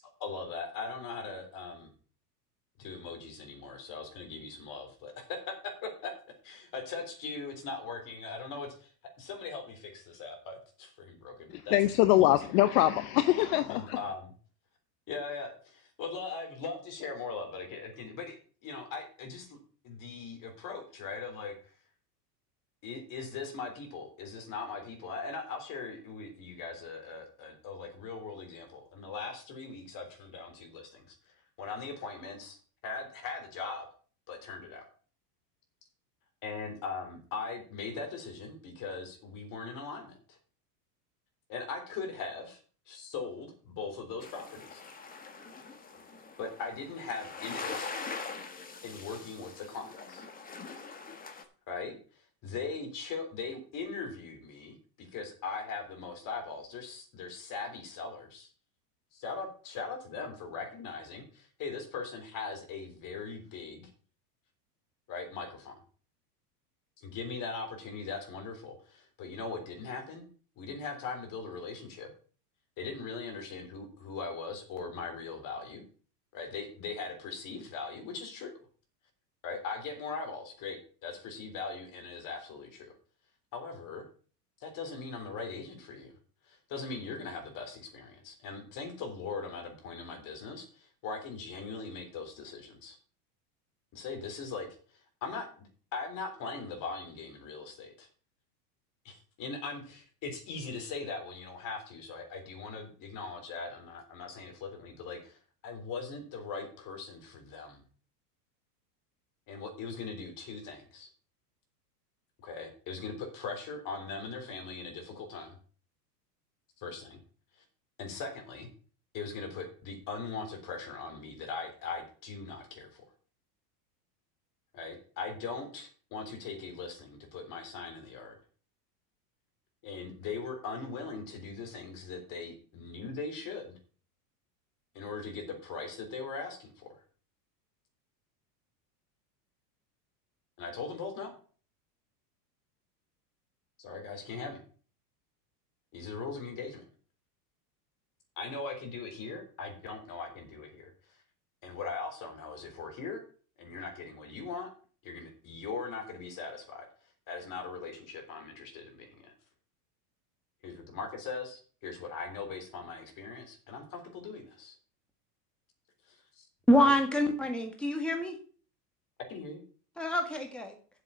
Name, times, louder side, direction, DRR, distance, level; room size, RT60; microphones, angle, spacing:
voice 1, 0.2-1.9 2.8-5.5 5.8-6.1 6.4-8.9 9.2-11.8 12.6-12.7 13.7-14.3 15.1-18.4 18.6-19.4 19.9-21.5 22.8-33.9 34.3-34.8 36.4-40.4 41.5-42.6 42.9-44.8 46.4-48.1 48.8-50.2 51.7-52.0 52.4-58.5 59.1-63.9 65.1-65.7 67.0-70.2 70.6-72.1 72.8-75.8 76.3-78.5 79.4-82.9 83.5-84.1 84.6-86.1 86.4-93.0 93.9-94.7 95.2-98.1 99.1-107.8 109.5-111.1 112.4-115.5 116.8-117.2 118.0-118.7 119.1-123.0 124.7-128.4 129.8-133.8 134.9-137.0 140.6-141.3 143.8-144.6 145.9-146.8 148.4-150.9 151.6-153.2 153.6-154.7 155.0-156.9 157.3-159.3 160.6-164.8 166.1-166.5 166.8-166.9 169.3-169.6, left 4 dB, 40° left, 5 dB, 3.6 m, -40 dB
voice 2, 11.5-14.0, left 15 dB, 55° left, 13 dB, 0.8 m, -24 dB
sound 1, 44.2-51.4, left 4 dB, 15° left, 1.4 m, -43 dB
voice 3, 166.7-168.3 170.0-170.7, equal, ahead, 3 dB, 1.6 m, -26 dB
7.8 x 7.3 x 7.1 m, 0.41 s
supercardioid pair, 135°, 49 cm